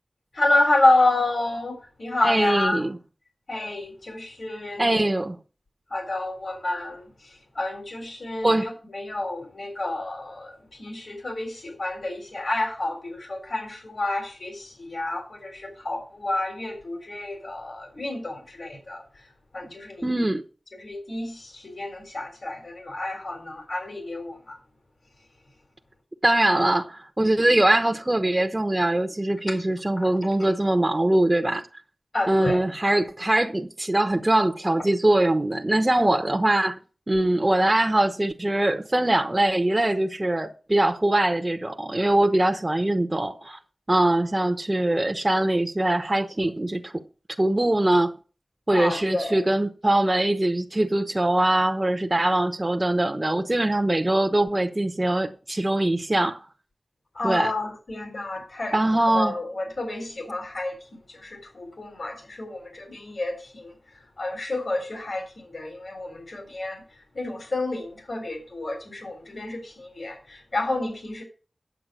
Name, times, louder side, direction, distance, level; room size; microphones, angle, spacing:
voice 1, 0.3-2.9 3.5-5.1 5.9-19.0 19.5-20.1 20.7-24.6 29.5-29.6 30.0-30.1 30.4-30.5 32.1-32.6 48.7-49.4 57.2-58.8 59.1-60.8 61.1-63.7 64.2-71.2, left 2 dB, 65° left, 3.7 m, -29 dB
voice 2, 2.2-3.0 4.8-5.4 8.4-8.7 20.0-20.4 26.2-31.7 32.3-36.8 37.1-43.6 43.9-47.0 47.4-48.1 48.7-56.4 57.2-57.5 58.7-59.4, right 1 dB, 25° right, 1.0 m, -22 dB
9.1 x 7.4 x 6.2 m
wide cardioid pair, 65°, 0 cm